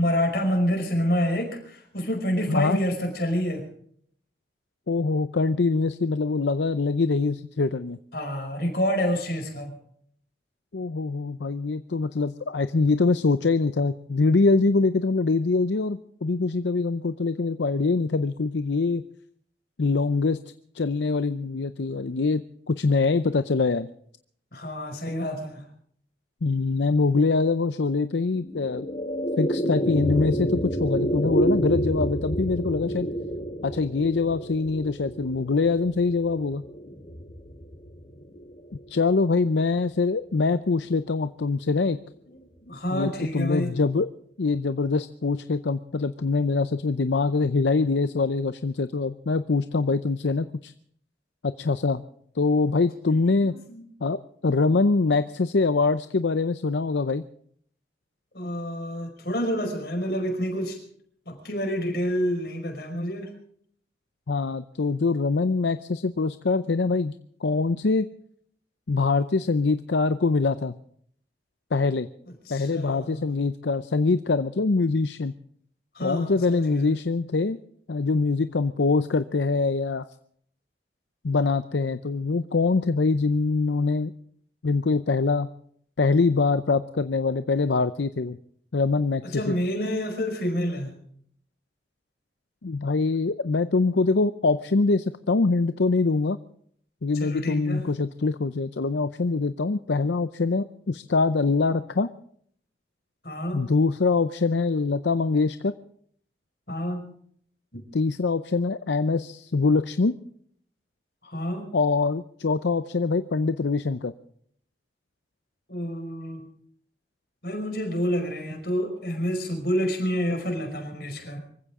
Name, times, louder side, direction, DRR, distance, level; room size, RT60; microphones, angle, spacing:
voice 1, 0.0-3.7 8.1-9.7 24.5-25.7 42.6-43.7 53.7-53.8 54.6-54.7 58.3-60.8 61.3-63.3 72.5-73.3 76.0-76.9 89.2-90.9 97.1-97.9 103.2-103.7 106.7-107.1 107.7-107.8 111.2-111.7 115.7-116.5 117.4-121.4, equal, 60° left, 3 dB, 5.3 m, -28 dB
voice 2, 2.5-2.8 4.9-8.0 10.7-19.0 19.8-20.4 20.7-23.9 26.4-28.9 29.4-33.1 33.6-36.6 38.9-42.0 42.9-44.1 44.4-50.7 51.4-52.0 52.4-53.6 54.0-57.2 64.3-67.1 67.4-68.1 68.9-70.7 71.7-72.1 72.5-75.3 76.0-77.6 77.9-80.0 81.2-84.1 84.6-85.5 86.0-88.4 88.7-89.5 92.6-96.4 97.0-102.1 103.5-105.7 107.9-110.2 111.7-114.1, left 3 dB, 80° left, 11 dB, 0.6 m, -24 dB
sound 1, 28.3-38.8, right 1 dB, 35° left, 2.9 m, -29 dB
25.0 x 15.5 x 3.7 m, 0.62 s
head